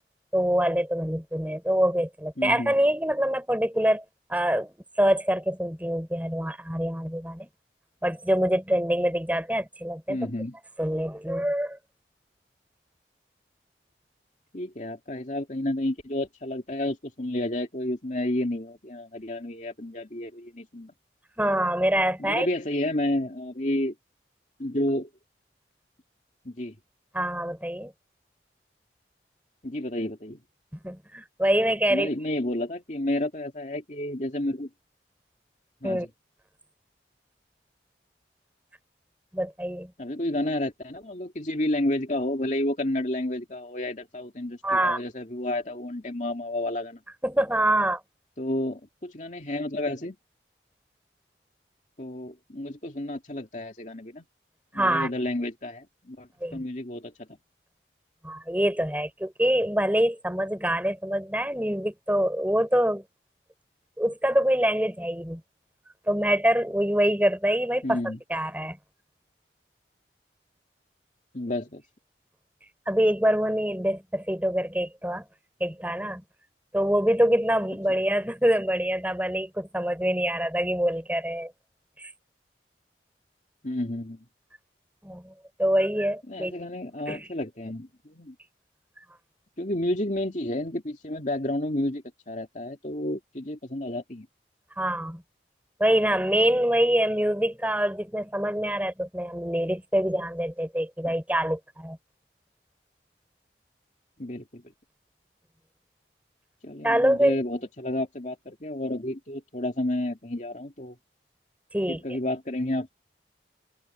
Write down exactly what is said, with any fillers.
तो वो वाले तो मैंने सुने हैं, तो वो भी अच्छा लगता है। ऐसा हम्म। नहीं है कि मतलब मैं पर्टिकुलर सर्च करके सुनती हूँ कि हरियाणा हरियाणा के गाने, बट जो मुझे ट्रेंडिंग में दिख जाते हैं अच्छे लगते हैं तो हम्म। फिर हम्म। मैं सुन लेती हूँ। ठीक है, आपका हिसाब कहीं ना कहीं कि जो अच्छा लगता है उसको सुन लिया जाए, कोई उसमें ये नहीं हो कि हाँ हरियाणवी है पंजाबी है तो ये नहीं सुनना। हाँ, मेरा ऐसा मेरा है। भी ऐसा ही है। मैं अभी जो, जी हाँ हाँ, बताइए। जी बताइए बताइए। वही मैं कह मैं रही थी। मैं ये बोल रहा था कि मेरा तो ऐसा है कि जैसे मेरे को, हाँ हम्म, जी, बताइए। अभी कोई गाना रहता है ना, मान लो किसी भी लैंग्वेज का हो, भले ही वो कन्नड़ लैंग्वेज का हो या इधर साउथ इंडस्ट्री का हो, हाँ। जैसे अभी वो आया था वो अंटे माँ मावा वाला गाना। हाँ। तो कुछ गाने हैं मतलब ऐसे, तो मुझको सुनना अच्छा लगता है ऐसे गाने भी ना, भले ही हाँ। अदर लैंग्वेज का है, बट उसका म्यूजिक बहुत अच्छा था। हाँ, ये तो है, क्योंकि भले ही समझ गाने समझना है, म्यूजिक तो वो तो उसका तो कोई लैंग्वेज है ही नहीं। तो मैटर वही वही करता है कि भाई पसंद हम्म। क्या आ रहा है। बस बस। अभी एक बार वो नहीं, डेस्पासीटो करके एक था, एक था ना, तो वो भी तो कितना अच्छा। बढ़िया था। बढ़िया था, भले ही कुछ समझ में नहीं आ रहा था कि बोल क्या रहे हैं। हम्म। हम्म। हम्म। हाँ, तो वही है। नहीं, ऐसे गाने अ, अच्छे लगते हैं। हम्म। क्योंकि म्यूजिक मेन चीज है, इनके पीछे में बैकग्राउंड में म्यूजिक अच्छा रहता है तो चीजें पसंद आ जाती हैं। हाँ, वही ना, मेन वही है म्यूजिक का, और जिसमें समझ में आ रहा है तो उसमें हम लिरिक्स पे भी ध्यान देते थे कि भाई क्या लिखा है। बिल्कुल बिल्कुल। चलिए, चलो फिर। मुझे बहुत अच्छा लगा आपसे बात करके, और अभी तो थोड़ा सा मैं कहीं जा रहा हूँ, तो फिर ठीक है। कभी बात करेंगे आप।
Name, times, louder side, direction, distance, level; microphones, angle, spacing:
voice 1, 0.3-7.5 8.0-10.2 10.8-11.8 21.4-22.5 27.1-27.9 30.8-32.1 35.8-36.1 39.3-39.9 44.6-45.0 47.2-48.0 54.7-55.1 56.4-56.6 58.2-63.0 64.0-65.4 66.1-68.0 68.3-68.8 72.9-75.2 75.6-76.2 76.7-81.5 82.0-82.1 85.0-85.3 85.6-86.6 87.1-87.3 94.8-95.2 95.8-102.0 106.8-107.4 111.7-112.0, equal, 10° right, 4.4 m, -25 dB
voice 2, 2.4-2.7 10.1-10.6 14.5-20.9 22.2-23.9 24.6-25.1 26.4-26.8 29.6-30.4 31.9-34.7 35.8-36.1 40.0-47.0 48.4-50.1 52.0-54.3 54.7-57.3 67.8-68.2 71.3-71.8 77.9-78.0 83.6-84.2 86.3-88.4 89.6-94.3 101.1-101.2 104.2-104.6 106.6-111.0 111.9-112.9, left 1 dB, 45° left, 2.6 m, -31 dB
head